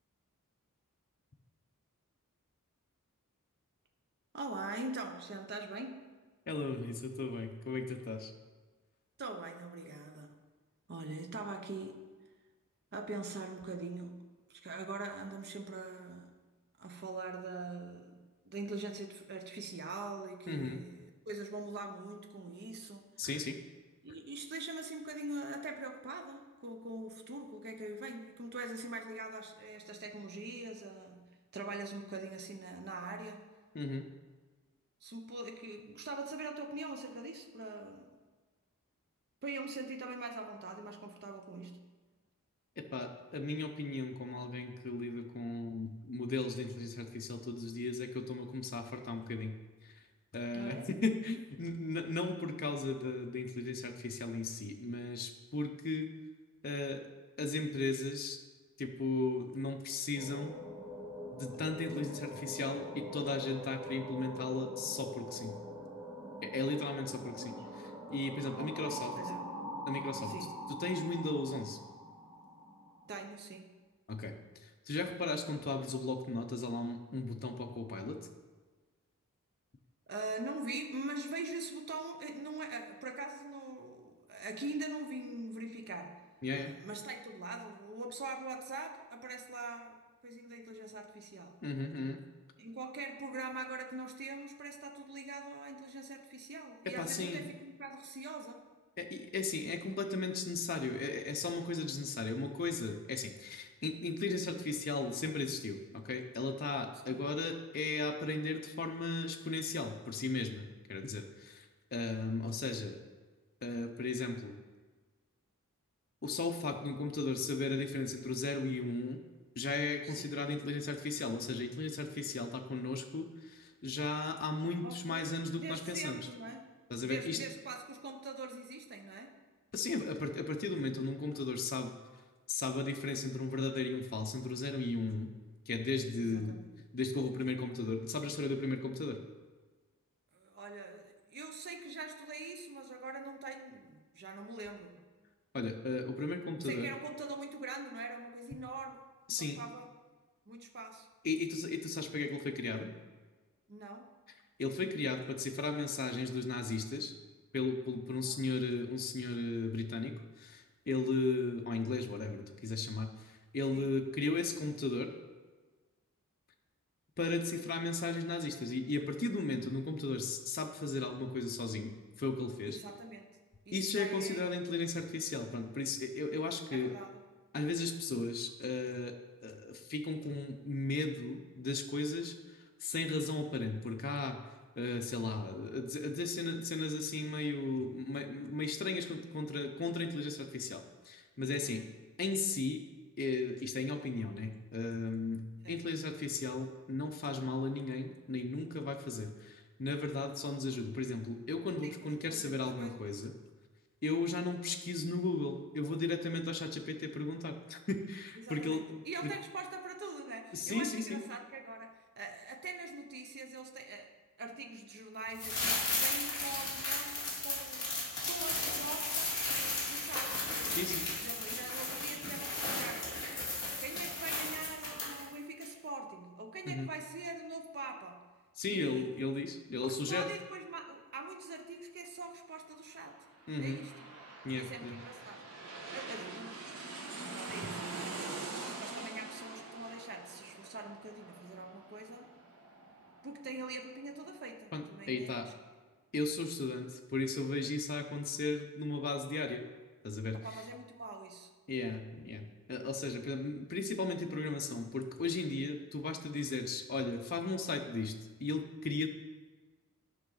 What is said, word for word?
Olá, então, Cristiano, estás bem? Hello, Nisso, eu estou bem. Como é que tu estás? Estou bem, obrigada. Olha, eu estava aqui a pensar um bocadinho, porque agora andamos sempre a, a falar da, da inteligência artificial e Uhum. que coisas vão mudar muito com isso. Sim, sim. E isto deixa-me assim um bocadinho até preocupada com, com o futuro, com o que é que aí vem. E como tu és assim mais ligado às- a estas tecnologias, a- trabalhas um bocadinho assim na, na área, Uhum. se me pode- que, gostava de saber a tua opinião acerca disso, para Para eu me sentir também mais à vontade e mais confortável com isto. Epá, a minha opinião como alguém que lida com modelos de inteligência artificial todos os dias é que eu estou-me a começar a fartar um bocadinho. Ah, Ah, é? n- não por causa da, da inteligência artificial em si, mas porque ah, as empresas, tipo, não precisam de tanta inteligência artificial e toda a gente está a querer implementá-la só porque sim. É, é literalmente só porque sim. E, por exemplo, a Ou Microsoft, seja, a Microsoft, tu sim, tens Windows onze, tenho, sim. ok. Tu já reparaste quando tu abres o bloco de notas, há lá um, um botão para o Copilot? Ah, não vi, mas vejo esse botão, eh, não é, ah, por acaso não, aqui ainda não vim verificar. Yeah, Ah, yeah. mas está em todo lado. Uma pessoa abre o WhatsApp, aparece lá coisinho da inteligência artificial. Uhum, uhum. Em qualquer programa agora que nós temos, parece que está tudo ligado à inteligência artificial. E Epá, às vezes até fico sim. um bocado receosa. É, é assim, é completamente desnecessário. É, é só uma coisa desnecessária. Uma coisa, é assim, in- inteligência artificial sempre existiu, ok? Ela está Sim, agora é a aprender de forma exponencial por si mesma, quero dizer. Ahm, ou seja, ah, por exemplo, o só o facto de um computador saber a diferença entre o zero e o um já é sim. considerado inteligência artificial. Ou seja, a inteligência artificial está connosco já há muitos Ok. mais anos do que nós Desde sempre, pensamos. não é? Estás a ver? Desde, desde Isto, quase que os computadores existem, não é? assim, a, par- a partir do momento onde um computador sabe, sabe a diferença entre um verdadeiro e um falso, entre o zero e o um, que é desde, Exatamente. desde que houve o primeiro computador. Sabes a história do primeiro computador? Olha, eu sei que já estudei isso, mas agora não tenho, já não me lembro. Olha, eh, o primeiro Sei que computador, era um computador muito grande, não era? Uma coisa enorme, que sim. ocupava muito espaço. E, e, tu, e tu sabes para que é que ele foi criado? Não? Ele foi criado para decifrar mensagens dos nazistas pelo, pelo- por um senhor, um senhor eh, britânico. Ele, ou inglês, whatever tu quiseres chamar. Ele Sim. criou esse computador para decifrar mensagens nazistas. E, e a partir do momento onde um computador sabe fazer alguma coisa sozinho, foi o que ele fez, Exatamente. Isso isso já é já considerado é, inteligência artificial. Pronto, por isso, eu, eu acho é que verdade. às vezes as pessoas ah, ah, ficam com medo das coisas sem razão aparente, porque há, ah, sei lá, a dizer, a dizer cena- cenas assim meio, meio, meio estranhas contra, contra a inteligência artificial. Mas é assim, em si, eh, isto é em opinião, né? Ah, a Certo. inteligência artificial não faz mal a ninguém, nem nunca vai fazer. Na verdade, só nos ajuda. Por exemplo, eu quando, vou, Sim, quando quero ajuda saber muitas alguma coisas. coisa, eu já não pesquiso no Google. Eu vou diretamente ao ChatGPT perguntar. Porque ele. Exatamente. E ele tem porque- resposta para tudo, não é? Eu Sim, acho sim, sim. engraçado que agora, ah, até nas notícias, eles têm ah, artigos de jornais e assim, vêm com a opinião, com, com a resposta do caso. Sim, Por sim. exemplo, ainda no outro dia estiveram a explicar quem é que vai ganhar o Benfica Sporting, ou quem é que vai Uhum. ser o novo Papa. Sim, ele, ele E diz. Ele responde e sugere. depois ma- há muitos artigos que é só resposta do chat. É isto. Uhum. Yeah, Isso é muito yeah. engraçado. A- Ajuda. A verdade é essa. Mas também há pessoas que estão a deixar de se esforçar um bocadinho a fazer alguma coisa porque têm ali a papinha toda feita. Pronto, aí Também é. está. Eu sou estudante, por isso eu vejo isso a acontecer numa base diária. Estás a ver? Opa, mas é muito mau isso. Yeah, yeah. Eh, Ou seja, por exemplo, principalmente em programação, porque hoje em dia tu basta dizeres, olha, faz-me um site disto e ele cria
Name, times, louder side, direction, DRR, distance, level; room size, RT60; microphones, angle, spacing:
voice 1, 4.3-6.0 9.2-10.4 10.9-12.0 12.9-16.3 16.8-23.3 24.0-33.4 35.0-38.2 39.4-41.8 50.5-50.9 67.4-67.7 68.5-69.5 70.2-70.6 73.1-73.7 80.1-86.2 86.5-91.6 92.6-98.6 107.1-107.2 120.0-120.4 124.8-125.3 125.6-126.7 127.0-129.4 136.2-136.7 140.3-145.0 146.6-149.0 149.3-149.9 150.5-151.1 153.7-154.1 158.2-158.5 163.7-164.0 172.7-173.4 173.7-174.4 176.3-177.2 178.1-178.2 191.6-191.9 195.6-195.8 201.8-203.1 208.4-214.1 214.4-217.9 218.3-220.8 221.2-223.2 223.8-228.2 228.6-229.1 229.8-233.2 233.6-234.1 234.5-235.4 235.9-242.3 243.2-245.5 250.3-251.5, right 3 dB, 45° right, 4 dB, 0.7 m, -43 dB
voice 2, 6.5-8.3 20.5-20.8 23.2-23.6 33.7-34.1 42.8-49.5 50.3-56.1 56.6-57.1 57.4-58.4 58.8-60.5 61.3-65.6 66.4-67.5 68.1-69.1 69.9-70.3 70.8-71.8 74.1-74.3 74.9-78.2 86.4-86.8 91.6-92.2 96.9-97.5 99.0-111.6 111.9-113.0 113.6-114.5 116.2-119.2 119.6-126.2 126.9-127.4 129.7-131.9 132.5-135.3 135.7-136.6 136.9-139.2 145.5-146.9 149.3-149.6 151.2-152.9 154.6-157.1 157.5-165.1 167.2-172.8 173.7-176.9 177.5-179.2 179.4-182.3 182.8-184.4 184.8-191.8 192.2-192.8 193.2-203.3 204.0-208.8 209.2-209.3 210.5-211.2 220.7-221.1 226.7-226.9 228.6-230.3 233.5-233.8 234.4-234.9 244.7-245.5 246.1-249.7 250.0-250.4 251.7-258.1 258.4-259.1, left 3 dB, 40° left, 4 dB, 0.6 m, -36 dB
sound 1, 60.1-73.4, equal, 10° right, 0.8 m, -44 dB
sound 2, 215.4-225.3 225.6-225.7, left 2 dB, 20° left, 2.1 m, -35 dB
sound 3, 233.1-244.5 244.8-244.9, right 3 dB, 75° right, 1.4 m, -45 dB
11.5 x 5.6 x 3.9 m, 1.3 s
head